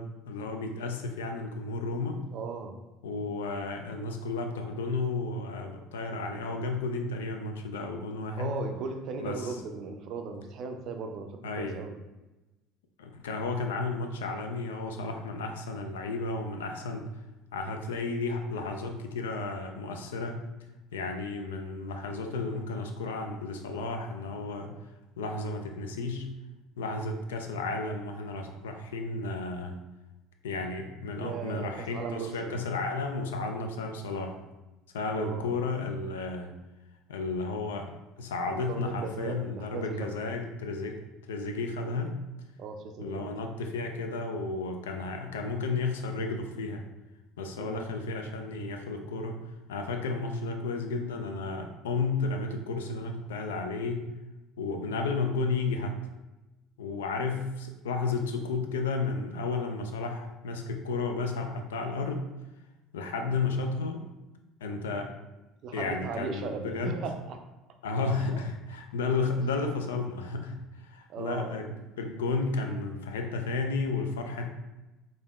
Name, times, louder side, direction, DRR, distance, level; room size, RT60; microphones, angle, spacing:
voice 1, 0.0-2.2 3.0-8.6 9.2-9.5 11.4-11.8 13.0-17.1 17.5-20.4 20.9-24.7 25.2-26.3 26.8-29.8 30.4-34.4 34.9-36.5 37.1-37.9 38.2-41.0 41.3-42.2 43.0-46.8 47.4-49.4 49.7-54.0 54.6-55.9 56.8-62.3 62.9-64.0 64.6-65.1 65.7-67.0 67.8-74.5, left 3 dB, 80° left, 4 dB, 0.3 m, -33 dB
voice 2, 2.3-2.8 8.4-12.0 31.2-32.6 35.2-35.5 38.7-40.2 42.6-43.4 47.6-47.9 65.6-67.4 68.2-68.4 71.1-71.6, right 5 dB, 55° right, 5 dB, 0.4 m, -37 dB
3.3 x 2.6 x 2.3 m, 1.0 s
hypercardioid pair, 70°, 0 cm